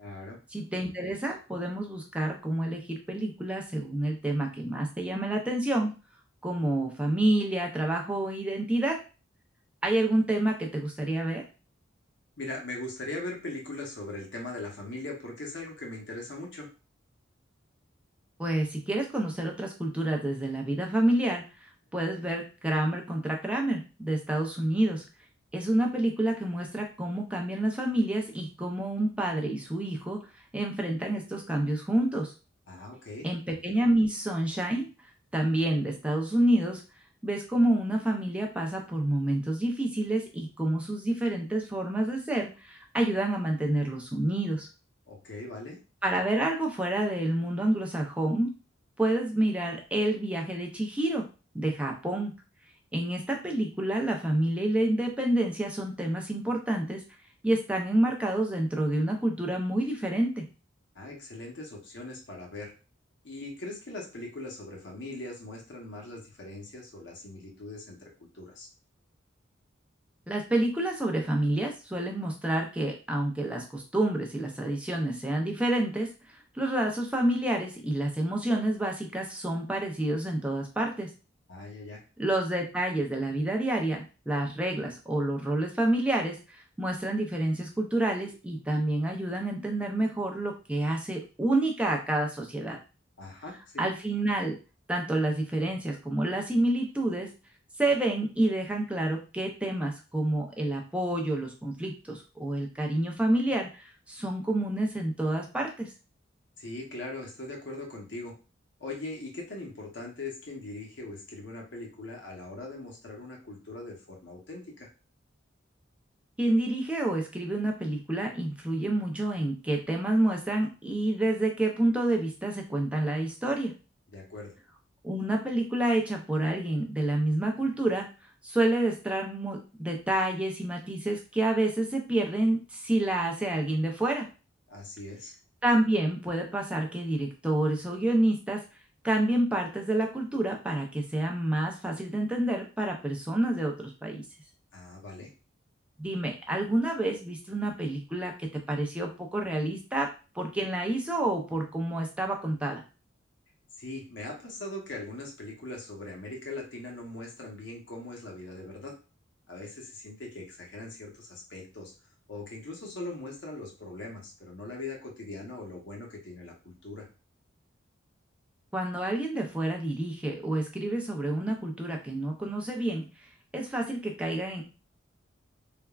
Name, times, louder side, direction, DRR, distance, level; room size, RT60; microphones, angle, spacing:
voice 1, 0.0-0.4 12.4-16.7 32.7-33.3 45.1-45.8 60.9-62.7 63.2-68.7 81.5-82.0 93.2-93.9 106.6-108.3 108.8-114.9 124.1-124.5 134.7-135.3 144.7-145.3 153.8-158.9 159.5-161.9 162.3-167.1, left 2 dB, 65° left, 0 dB, 0.8 m, -40 dB
voice 2, 0.5-5.9 6.4-9.0 9.8-11.4 18.4-25.0 25.5-32.3 33.2-34.9 35.3-36.8 37.2-44.7 46.0-48.5 49.0-51.3 51.5-52.3 52.9-57.0 57.4-60.5 70.3-81.1 82.2-92.8 93.8-94.6 94.9-97.3 97.8-105.9 116.4-123.7 125.0-134.3 135.6-138.6 139.0-144.2 146.0-152.8 168.7-173.1 173.5-174.6, right 1 dB, 5° right, 1 dB, 0.4 m, -28 dB
3.3 x 2.1 x 2.3 m, 0.33 s
head